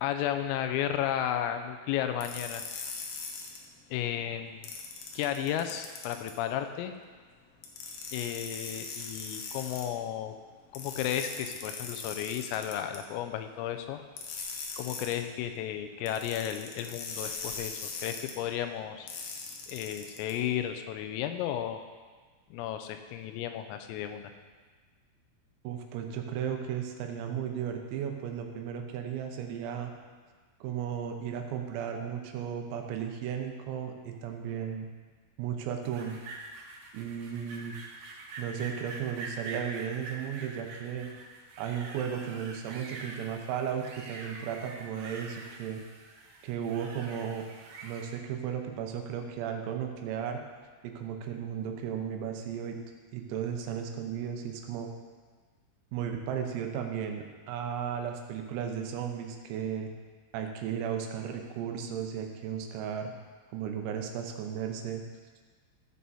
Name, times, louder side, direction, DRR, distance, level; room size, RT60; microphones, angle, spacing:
voice 1, 0.0-2.6 3.9-4.6 5.1-6.9 8.1-10.4 10.7-14.0 14.8-19.1 19.7-21.8 22.5-24.3, left 10 dB, 85° left, 7 dB, 3.3 m, -33 dB
sound 1, 2.2-3.6 4.6-6.3 7.6-9.9 10.8-13.0 14.2-15.2 16.1-18.3 19.1-20.3, left 4 dB, 70° left, 3.0 m, -40 dB
voice 2, 25.7-29.9 30.6-34.9 35.4-36.2 36.9-37.8 38.4-41.1 41.6-45.8 46.4-47.5 47.8-50.4 50.8-52.8 53.1-54.9 55.9-59.9 60.3-63.1 63.5-65.0, right 8 dB, 85° right, 3 dB, 3.7 m, -35 dB
sound 2, 35.8-48.1, right 3 dB, 65° right, 3.1 m, -45 dB
14.0 x 7.0 x 4.2 m, 1.5 s
omnidirectional pair, 6.0 m